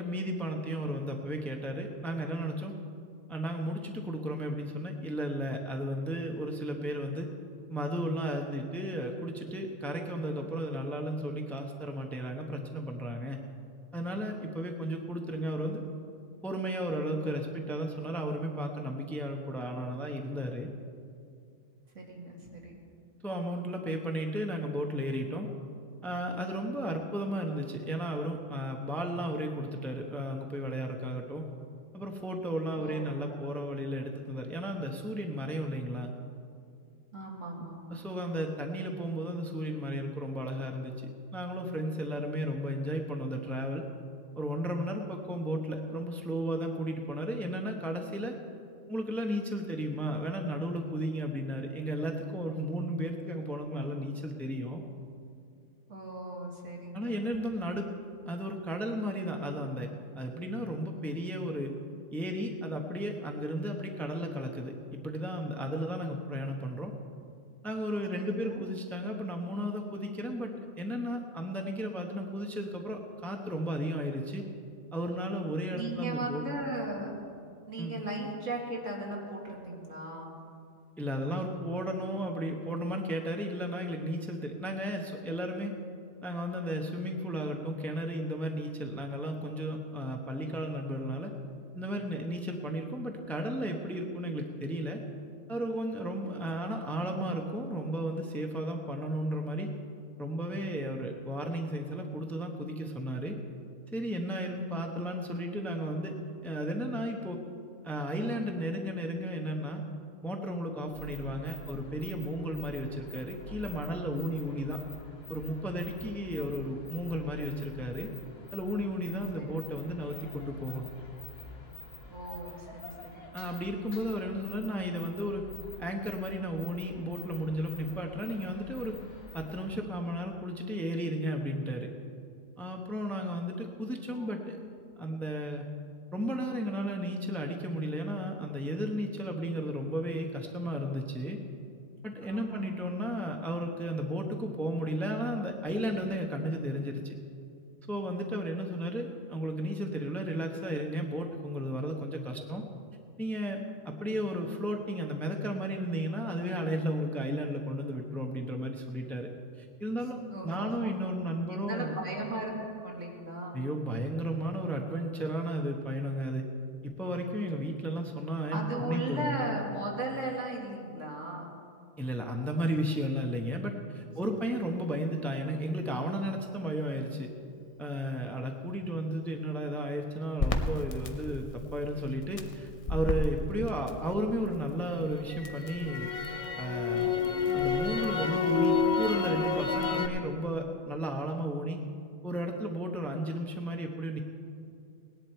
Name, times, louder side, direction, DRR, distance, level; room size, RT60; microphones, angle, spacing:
voice 1, 0.0-2.7 3.3-7.3 7.7-13.4 13.9-15.8 16.4-20.7 23.2-25.5 26.0-31.5 31.9-36.1 37.9-40.9 41.3-43.8 44.4-48.3 48.9-54.8 56.9-57.9 58.2-59.9 60.2-61.7 62.1-66.9 67.6-74.4 74.9-76.4 77.8-78.0 81.0-85.7 86.2-91.3 91.7-95.0 95.5-99.7 100.2-103.4 103.9-106.1 106.4-107.4 107.8-109.8 110.2-114.8 115.3-118.1 118.5-120.9 123.3-125.4 125.8-129.0 129.3-131.9 132.6-134.6 135.0-135.6 136.1-141.4 142.0-147.2 147.9-152.6 153.2-153.6 153.8-159.3 159.6-162.0 163.5-166.4 166.8-169.5 172.0-177.3 177.8-186.1 186.6-187.1 187.5-191.8 192.2-194.2, equal, ahead, 2 dB, 0.9 m, -34 dB
voice 2, 21.9-22.8 32.8-33.5 37.1-38.0 55.9-57.2 68.1-68.6 75.7-77.2 77.7-80.3 96.6-97.1 119.3-119.6 122.1-123.2 134.0-134.4 142.2-143.0 160.3-160.9 161.2-162.5 162.8-163.6 168.5-171.5 174.3-174.4 174.9-175.0, right 1 dB, 75° right, -2 dB, 2.5 m, -38 dB
sound 1, 110.9-129.8, left 2 dB, 50° left, 1.6 m, -48 dB
Crackle, 180.4-184.5 184.9-190.1, left 5 dB, 35° left, 0.6 m, -30 dB
18.0 x 10.5 x 4.5 m, 2.4 s
omnidirectional pair, 1.3 m